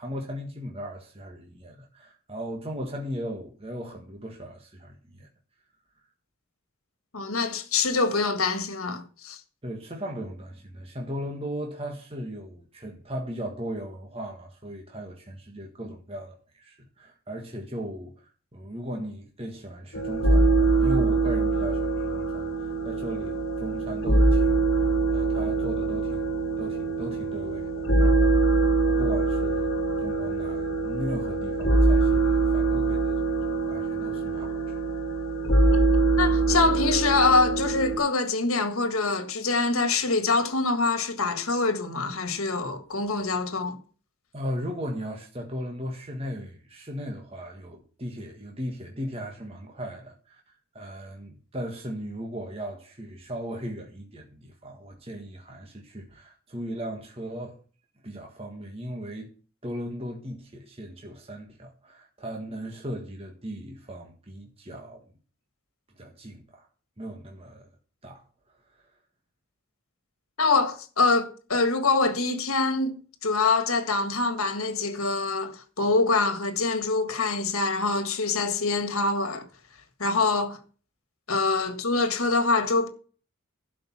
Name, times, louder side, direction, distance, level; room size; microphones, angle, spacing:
voice 1, 0.0-5.3 9.6-26.3 26.6-28.6 28.8-29.7 30.0-33.1 33.5-34.8 44.3-50.4 50.7-57.6 58.0-59.3 59.6-65.0 66.0-66.7 67.0-67.7 68.0-68.2 68.5-68.6, equal, 25° right, 1.6 m, -37 dB
voice 2, 7.1-9.4 36.2-43.8 70.4-73.0 73.2-79.4 80.0-80.6 81.3-82.9, left 3 dB, 85° left, 1.7 m, -25 dB
sound 1, 19.9-38.0, right 3 dB, 65° left, 2.1 m, -23 dB
11.5 x 5.3 x 7.3 m
head